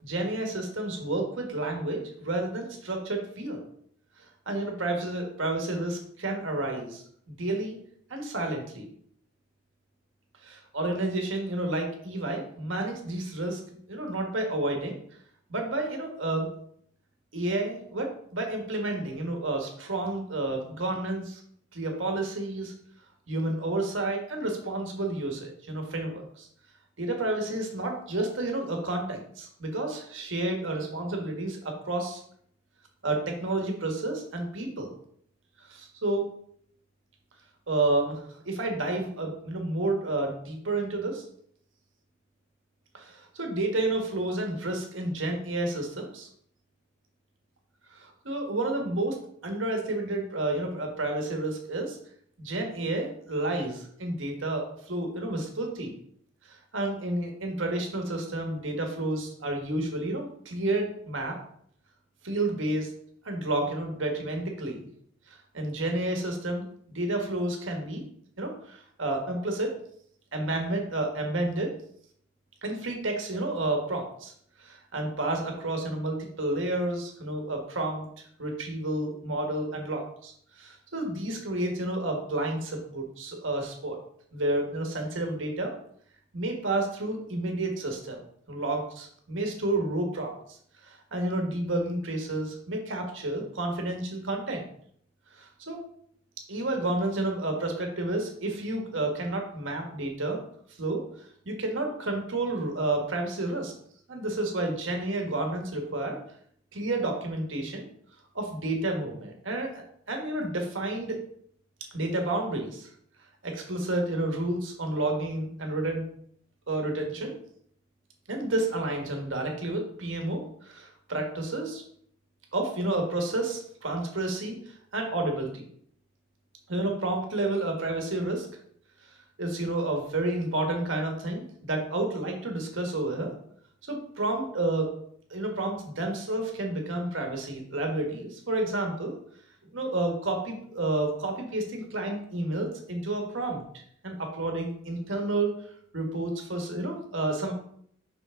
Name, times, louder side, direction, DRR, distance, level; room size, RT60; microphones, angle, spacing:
voice 1, 0.0-3.6 4.5-7.8 8.1-8.9 10.4-13.6 13.9-15.0 15.5-16.5 17.3-21.4 21.7-22.7 23.3-26.5 27.0-32.2 33.0-34.9 35.7-36.3 37.7-38.2 38.4-41.2 42.9-46.3 47.9-49.2 49.4-52.0 52.4-55.9 56.7-61.4 62.2-62.9 63.2-64.8 65.3-68.0 68.4-69.7 70.3-71.7 72.6-74.3 74.6-78.1 78.4-84.0 84.3-85.7 86.3-88.2 88.5-90.3 90.8-94.7 95.3-95.8 96.5-100.4 100.8-101.0 101.4-103.7 104.1-106.2 106.7-107.9 108.3-111.2 111.9-112.9 113.4-116.0 116.7-117.3 118.3-121.8 122.5-124.6 124.9-125.6 126.7-128.5 129.4-133.3 133.9-134.9 135.3-139.1 139.7-145.5 145.9-147.5, right 2 dB, 75° right, 2 dB, 1.6 m, -30 dB
5.9 x 5.7 x 3.8 m, 0.64 s
head